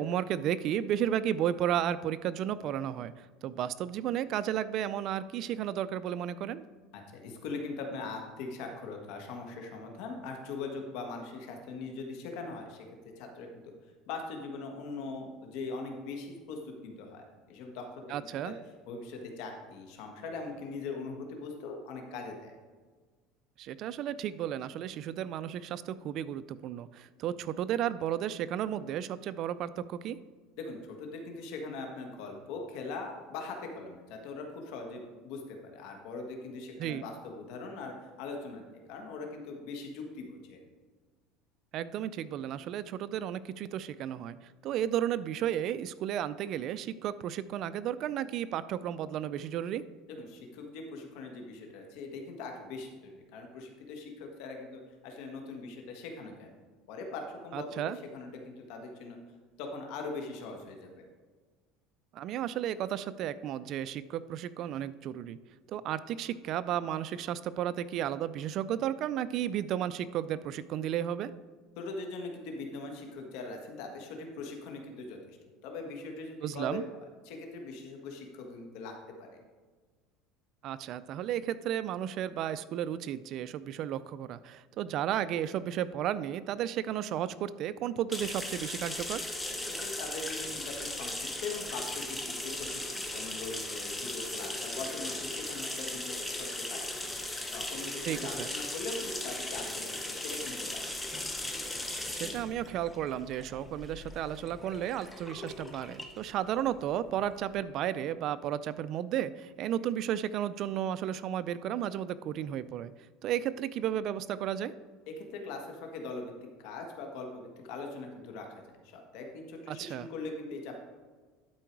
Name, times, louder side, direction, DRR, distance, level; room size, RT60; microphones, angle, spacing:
voice 1, 0.0-6.7 18.1-18.5 23.6-30.2 36.8-37.0 41.7-44.4 44.6-49.8 57.5-58.0 62.1-65.4 65.7-71.3 76.4-76.8 80.6-89.2 98.1-98.5 102.1-112.9 113.2-114.7 119.7-120.1, right 10 dB, 50° right, 15 dB, 0.3 m, -33 dB
voice 2, 6.9-12.9 13.2-13.7 14.1-18.2 18.4-18.5 18.9-22.5 30.6-40.6 50.1-56.6 56.9-59.2 59.6-61.1 71.8-75.4 75.6-76.8 77.2-78.9 79.2-79.4 89.7-96.8 97.5-100.9 115.1-116.3 116.6-118.6 118.9-120.8, left 3 dB, 70° left, 3 dB, 1.5 m, -41 dB
sound 1, 88.1-107.5, left 1 dB, 10° left, 0.9 m, -38 dB
11.5 x 4.7 x 4.6 m, 1.4 s
cardioid pair, 135°, 0 cm